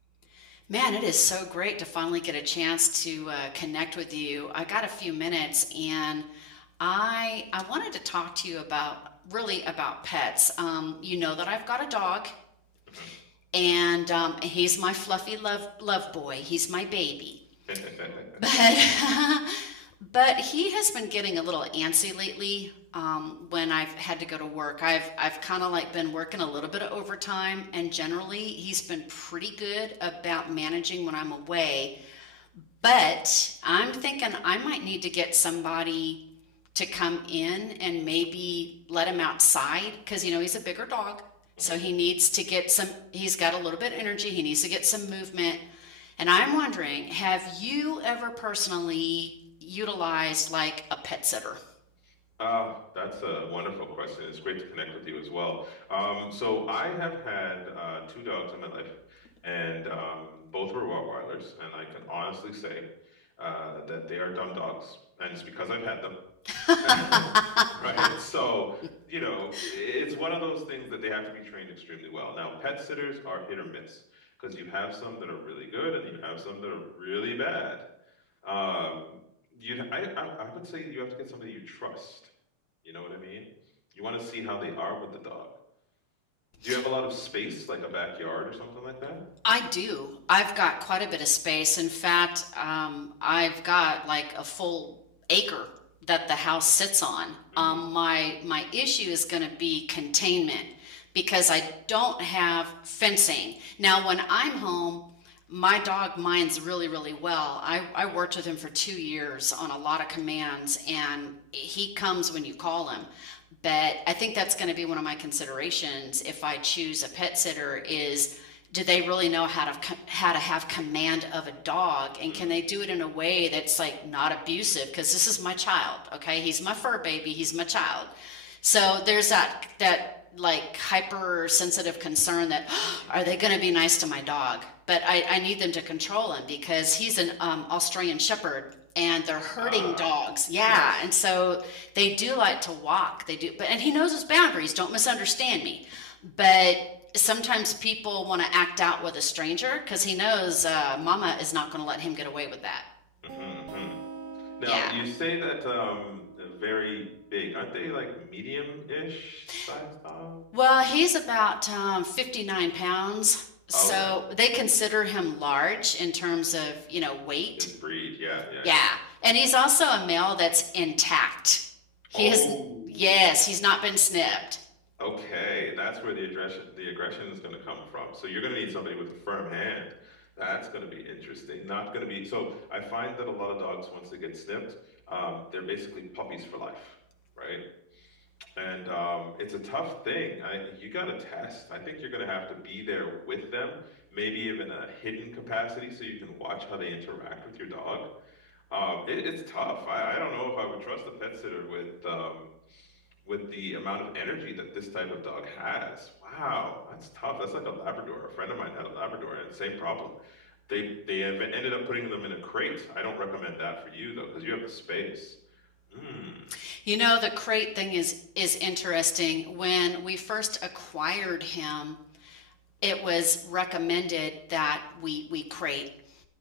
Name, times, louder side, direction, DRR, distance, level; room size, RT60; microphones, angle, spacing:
voice 1, 0.4-9.0 9.2-12.3 12.9-13.2 13.5-17.3 18.4-36.2 36.8-41.2 41.6-49.3 49.6-50.7 51.0-51.6 66.5-67.2 67.6-68.1 69.5-69.8 86.6-86.8 89.4-94.9 95.3-95.7 96.1-105.0 105.5-113.4 113.6-129.5 129.8-130.0 130.3-138.7 139.0-146.8 147.1-152.8 154.7-154.9 159.5-159.8 160.5-167.7 168.6-171.6 172.1-172.4 172.9-174.6 216.5-220.5 220.7-222.0 222.2-222.4 222.8-225.8, left 7 dB, 65° left, 5 dB, 2.1 m, -27 dB
voice 2, 17.7-18.4 41.6-41.8 52.4-62.8 63.1-66.1 66.6-67.2 67.8-77.8 78.4-79.2 79.5-82.2 82.8-83.5 83.9-85.0 85.2-85.5 86.6-89.2 97.5-97.8 108.1-108.2 122.3-122.5 132.8-133.1 139.6-140.0 140.7-141.0 153.2-154.0 154.6-157.1 157.3-160.5 163.7-164.1 167.6-168.8 172.1-173.2 175.0-184.6 185.1-186.9 187.4-187.6 188.0-188.1 188.6-198.0 198.4-202.9 203.3-215.4 215.9-216.4, left 3 dB, 30° left, -2 dB, 4.1 m, -34 dB
sound 1, 153.3-158.6, right 5 dB, 70° right, 1.5 m, -44 dB
15.5 x 10.5 x 5.3 m, 0.73 s
omnidirectional pair, 4.3 m